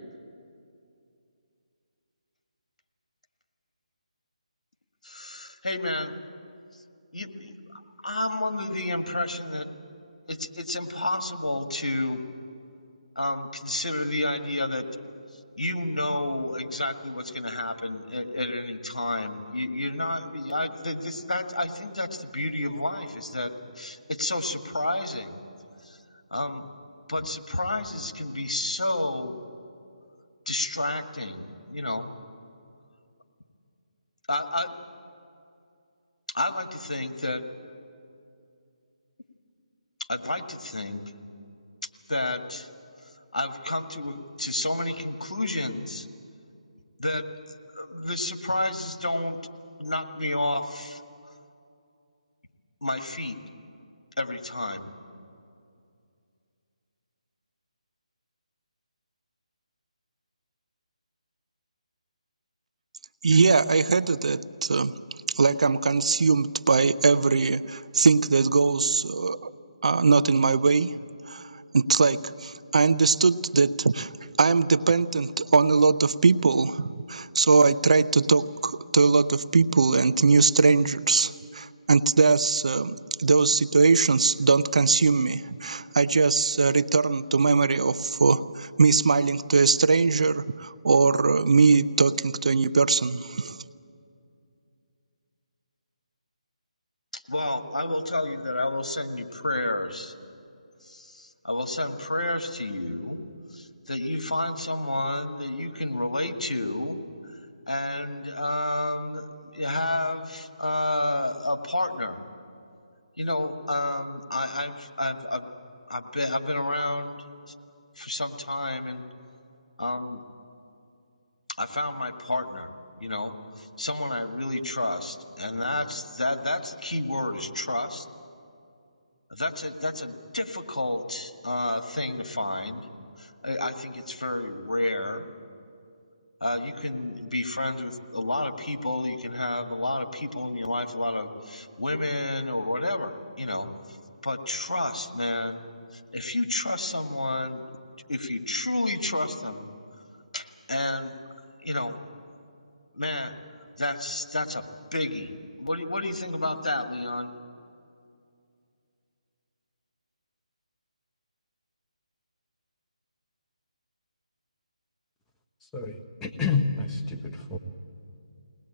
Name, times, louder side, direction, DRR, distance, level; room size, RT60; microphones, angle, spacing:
voice 1, 5.0-6.1 7.1-9.7 10.3-12.2 13.2-14.9 15.6-25.4 25.8-26.0 26.3-26.7 27.1-29.3 30.5-32.1 34.3-34.7 36.3-37.4 40.1-41.0 42.1-42.7 43.3-46.1 47.0-47.3 47.7-49.4 49.8-51.0 52.8-53.4 54.2-54.9 97.1-100.1 100.8-103.2 103.5-107.0 107.7-112.2 113.2-115.5 115.9-117.2 118.0-119.0 119.8-120.2 121.6-122.7 123.0-128.1 129.3-132.9 133.2-135.3 136.4-143.7 144.2-145.6 146.1-147.6 148.1-149.7 150.3-151.2 151.6-152.1 152.9-153.4 153.8-157.3, left 1 dB, 85° left, 6 dB, 1.8 m, -30 dB
voice 2, 63.2-65.0 65.3-69.5 69.8-71.0 71.3-71.5 71.7-74.1 74.4-93.6, right 4 dB, 60° right, 14 dB, 0.7 m, -21 dB
voice 3, 165.6-167.6, left 4 dB, 10° left, 2 dB, 1.3 m, -29 dB
22.0 x 19.0 x 8.8 m, 2.5 s
figure-of-eight pair, 150°, 4 cm